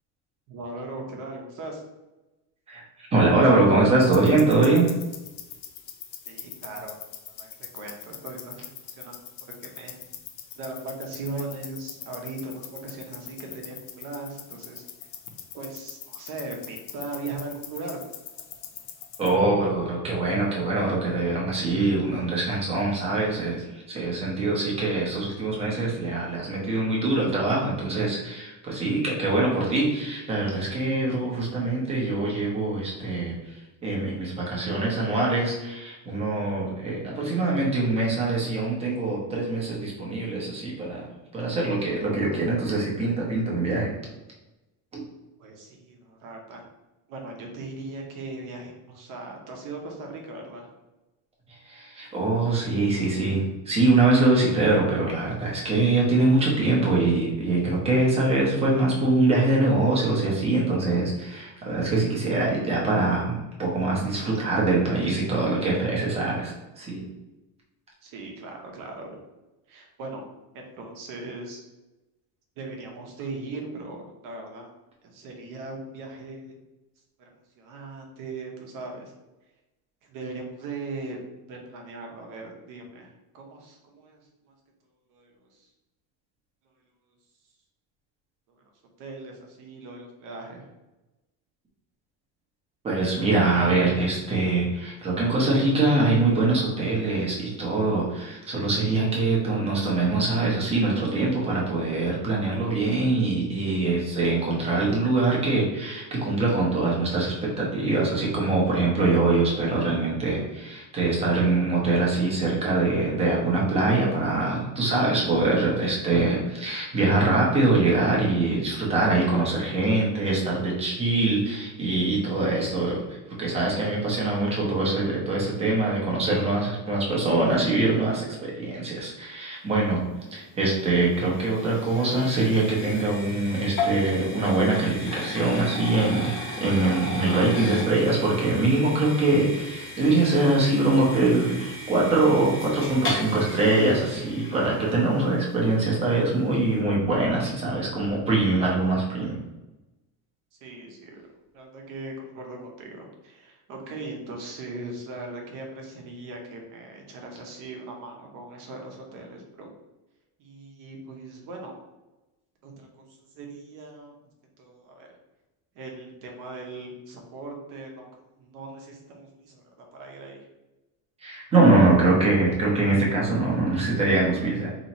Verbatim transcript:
Vamos a ver, bro, ¿qué tal? ¿Cómo estás? Hola, hola, bro, ¿cómo estás? ¿Todo bien? ¿Todo bien? Sí, claro, ahora que te cuento, estoy bastante emocionado porque me dan vacaciones ahorita, unas vacaciones así que tenía acumuladas, entonces, pues, no sé, pinta viajar a algún lugar. Oh, bro, bro, qué bueno, qué bueno, bro, que te dieron así un, un descansón, ¿sabes? Eh, sí, he sentido sí que estos últimos meses le, ha- le has metido muy duro al trabajo, entonces, pues sí, qué, qué bueno por ti. La verdad es que, bro, justamente yo llevo, este, en, en mis vacaciones anuales, uno, eh, aproximadamente un mes, ¿sabes? Y aún tengo tres meses disponibles así para, para hacer lo que, lo que yo quiera, entonces sí, pinta, pinta un viaje. Pues sí, no, la verdad. Bueno, yo te diría que viajemos a... Tú has ido a Costa Rica, ¿verdad? Oh, sí, sí, sí. Sí, una vez lo visité, bro, pero la verdad es que ya tiene mucho tiempo y, y creo que esa vez fue más por un viaje de negocios y así, entonces la verdad es que si quisiera ir ya para un poco más disfrutar del país y todo lo que ofrece, ¿sabes? Sí. Sí, claro, claro, bro. Bueno, entonces deberíamos de ir, bro, la verdad. Sería un viaje súper emocionante, tú sabes. Deberíamos de, de planearlo. A ver, dime, ¿cómo es, cómo es más que todo lo de los, lo de los, lo de los hoteles, así, lo del hospedaje? Pues mira, a ver, este, creo que en Costa Rica hay muy buenos hoteles y todo. Solo sería que to- nos tomemos, ¿sabes? Así nuestro tiempo para poder planearlo bien y, y este, encontrar algún lugar que, que cumpla con todas nuestras expectativas. Así como, por ejemplo, yo, yo espero realmente de estar en un hotel así cerca de, de alguna playa para, tú sabes, poder, este, viajar rápido, llegar y disfrutar ahí, conocer gente, estar de chill y, y todo esto, bro. Porque sabes que a mí me apasiona mucho todo ese, todo ese tema de conocer nuevas, nuevas personas y vivir nuevas experiencias. Bueno, este, creo que otra cosa sería que tenga un, este, una buena calificación así en, en el rating de estrellas, porque mínimo creo que debería ser así, bro, un hotel cuatro cuatro punto cinco estrellas, así, para que tengamos una experiencia esta vez muy, muy buena, así, ¿sabes? Como premium, algo más premium. Sí, sí, bro. La verdad que concuerdo contigo. Ok, entonces la verdad que apreciaría que me echaras así una mano con eso de los hoteles, bro. Y pues bueno, otra cosa sería más que todo, a ver, el tema del pasaporte. No, no necesitamos visa, ¿verdad? Para ir ahí. No, no, no, creo que, creo que en este caso no, no necesitaríamos visa.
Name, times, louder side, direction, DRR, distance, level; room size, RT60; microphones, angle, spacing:
voice 1, 0.5-1.8 6.3-7.0 7.3-10.0 10.5-14.9 15.5-18.0 45.4-46.6 47.1-50.7 68.0-69.2 69.7-70.2 70.5-71.6 72.6-74.7 75.0-76.5 77.2-79.1 80.0-81.2 81.5-84.5 85.1-85.7 89.0-90.7 150.5-151.2 151.5-159.7 160.4-161.7 162.6-164.2 164.6-165.2 165.7-168.1 168.4-170.5, right 3 dB, 40° right, 1 dB, 0.8 m, -39 dB
voice 2, 3.1-4.9 19.2-41.0 41.3-43.9 44.9-45.0 51.6-67.0 92.8-123.0 123.4-130.0 130.3-149.4 171.2-174.7, right 2 dB, 15° right, -4 dB, 0.7 m, -23 dB
sound 1, 4.0-19.3, left 9 dB, 50° left, 0.6 m, -42 dB
sound 2, 130.3-145.5, left 2 dB, 25° left, 0.8 m, -35 dB
3.0 x 2.7 x 4.1 m, 1.0 s
cardioid pair, 175°, 48 cm